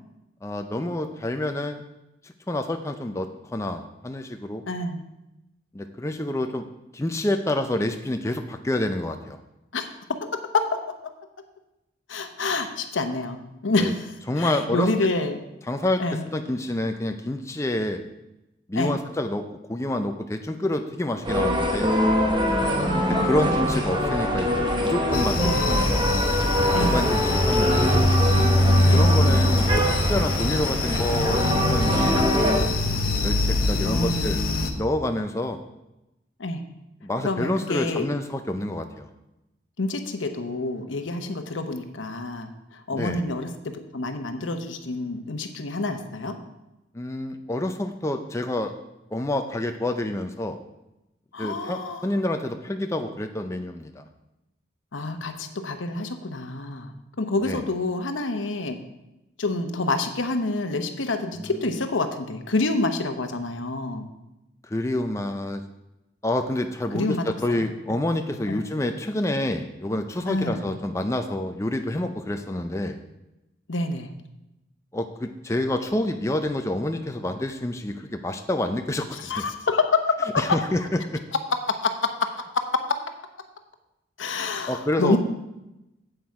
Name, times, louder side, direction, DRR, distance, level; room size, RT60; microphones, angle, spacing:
voice 1, 0.4-1.8 2.2-4.6 5.7-6.6 6.9-9.4 13.8-13.9 14.3-14.9 15.7-18.0 18.7-19.4 19.7-22.0 23.1-25.4 25.7-26.0 26.8-28.1 28.9-29.8 30.1-32.8 33.2-34.4 34.8-35.6 37.0-39.1 42.9-43.2 46.9-48.7 49.1-50.6 51.4-54.1 57.4-57.6 61.3-61.8 64.6-65.6 66.2-73.0 74.9-79.5 80.4-81.2 84.7-85.2, left 1 dB, 15° left, 6 dB, 0.4 m, -28 dB
voice 2, 4.7-5.0 9.7-9.9 10.2-11.1 12.1-13.4 13.6-14.1 14.4-15.4 16.0-16.3 18.7-18.9 22.6-23.6 25.4-25.9 26.7-27.2 28.9-29.1 33.8-34.2 36.4-36.6 37.2-38.1 39.8-46.4 51.3-52.0 54.9-58.8 59.4-64.0 66.9-67.2 67.5-67.7 68.5-68.6 70.3-70.6 73.7-74.1 79.2-80.4 81.7-82.1 82.4-82.6 82.9-83.0 84.2-85.2, left 3 dB, 85° left, 7 dB, 0.9 m, -27 dB
sound 1, 21.2-32.6, equal, 25° right, 1.0 m, -24 dB
sound 2, 25.1-34.7, left 1 dB, 50° left, 0.8 m, -23 dB
8.1 x 7.9 x 4.7 m, 0.93 s
head